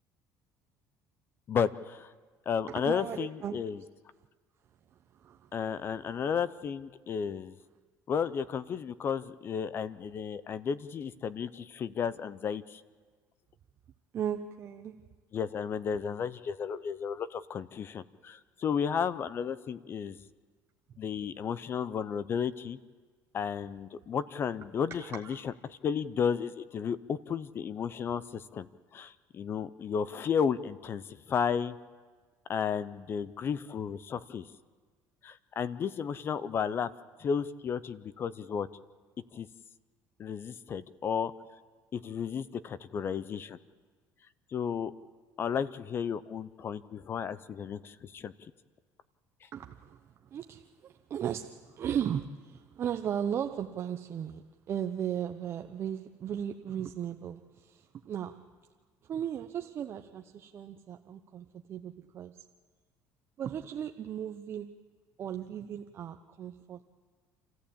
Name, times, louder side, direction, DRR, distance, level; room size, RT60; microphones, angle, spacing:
voice 1, 1.5-2.1 2.5-3.8 5.5-7.6 8.1-12.8 15.3-20.2 21.0-22.8 23.3-28.7 28.9-31.0 31.3-31.8 32.5-34.5 35.2-36.9 37.2-38.7 39.3-39.5 40.2-41.3 41.9-43.6 44.5-44.9 45.4-48.3, left 7 dB, 40° left, 17 dB, 0.6 m, -33 dB
voice 2, 2.7-3.6 5.1-5.5 14.1-15.0 25.0-25.4 49.5-58.5 59.0-62.4 63.4-64.8 65.2-66.8, right 9 dB, 40° right, 6 dB, 0.8 m, -36 dB
28.5 x 14.5 x 8.6 m, 1.5 s
cardioid pair, 125°, 6 cm